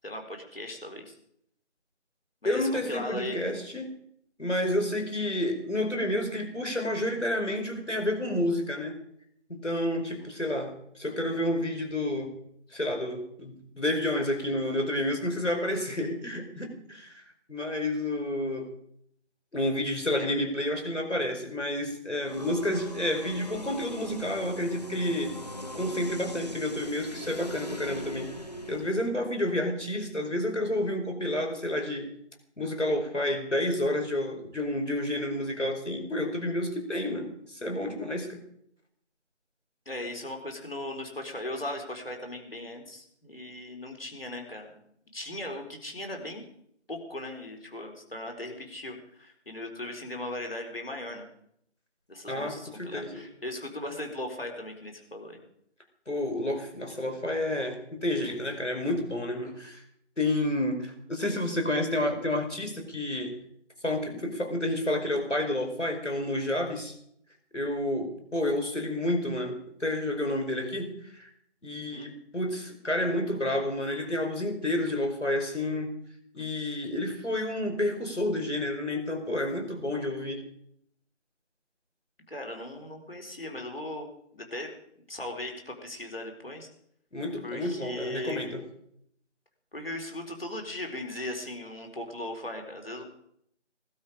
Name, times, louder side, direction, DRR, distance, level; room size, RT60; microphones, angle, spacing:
voice 1, 0.0-1.2 2.4-3.4 10.2-10.3 20.1-20.3 39.9-44.8 45.1-46.4 46.9-51.3 52.1-55.4 71.9-72.1 82.3-84.7 85.1-86.7 87.4-88.4 89.7-93.0, left 1 dB, 55° left, 2 dB, 4.2 m, -38 dB
voice 2, 2.4-3.9 4.4-9.0 9.5-12.3 12.7-17.2 17.5-18.7 19.5-25.3 25.7-28.3 28.7-32.1 32.6-38.4 52.3-53.2 56.1-59.8 60.2-63.4 63.8-66.9 67.5-71.3 71.6-75.9 76.3-80.4 87.1-88.6, left 1 dB, 80° left, 4 dB, 5.1 m, -30 dB
sound 1, 22.2-29.1, equal, 35° left, 1.3 m, -40 dB
19.0 x 12.5 x 5.1 m, 0.69 s
figure-of-eight pair, 170°, 35 cm